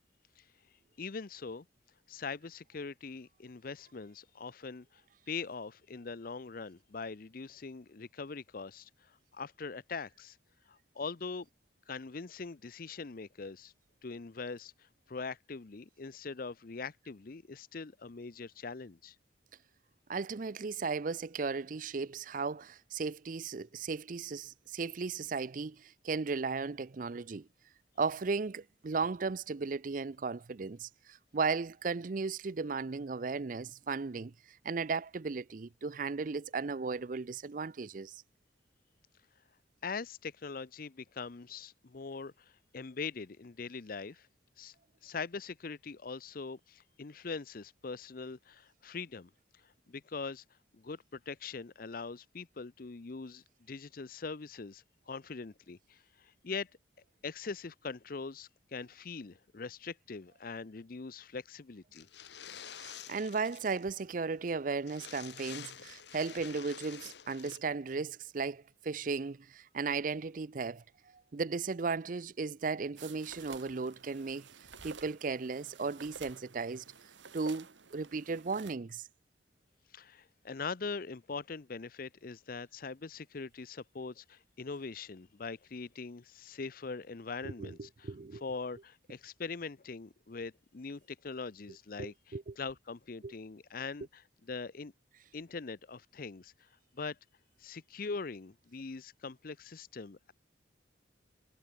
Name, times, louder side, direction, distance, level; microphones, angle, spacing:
voice 1, 1.0-1.6 2.1-5.0 5.3-10.4 10.7-11.5 11.9-13.7 14.0-19.2 39.8-44.3 44.6-44.7 45.0-49.3 49.9-50.4 50.7-56.7 57.2-62.1 79.9-88.1 88.4-94.9 95.3-96.5 96.9-97.2 97.6-100.3, left 4 dB, 50° left, 0.6 m, -42 dB
voice 2, 20.1-27.5 28.0-34.3 34.6-38.2 62.8-70.8 71.3-74.5 74.8-76.8 77.3-79.1 87.4-88.4 92.0-92.5 93.2-93.3, right 4 dB, 45° right, 0.5 m, -36 dB
movimiento agua, 61.9-63.8 64.1-64.2 64.5-64.6 64.8-67.6, left 9 dB, 65° left, 1.3 m, -48 dB
sound 1, 73.0-78.7, right 5 dB, 80° right, 2.4 m, -51 dB
head